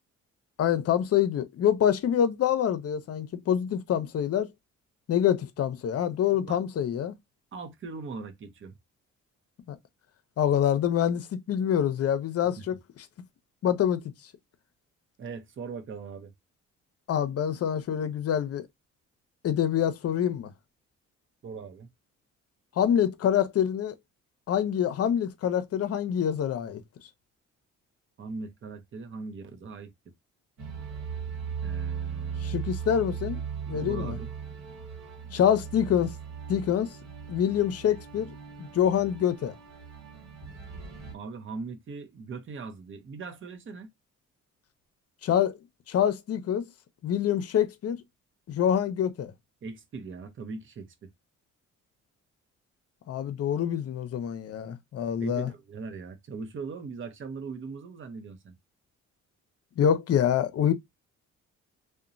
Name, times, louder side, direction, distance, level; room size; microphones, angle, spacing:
voice 1, 0.6-4.5 5.1-7.1 9.7-9.8 10.4-12.8 13.6-14.0 17.1-18.7 19.4-20.5 22.8-23.9 24.5-26.8 32.4-33.4 33.7-34.2 35.3-36.2 36.5-37.0 37.3-39.6 45.2-45.6 45.9-46.7 47.0-48.0 48.5-49.3 53.1-55.5 59.8-60.7, left 9 dB, 50° left, 0.6 m, -26 dB
voice 2, 6.3-6.6 7.5-8.8 12.6-12.7 15.2-16.3 21.4-21.9 28.2-29.9 31.6-32.6 33.7-34.3 41.1-43.9 49.6-51.1 55.2-58.6, right 4 dB, 40° right, 0.7 m, -40 dB
sound 1, 30.6-41.1, right 7 dB, 60° right, 1.0 m, -38 dB
2.9 x 2.2 x 2.5 m
cardioid pair, 90°, 30 cm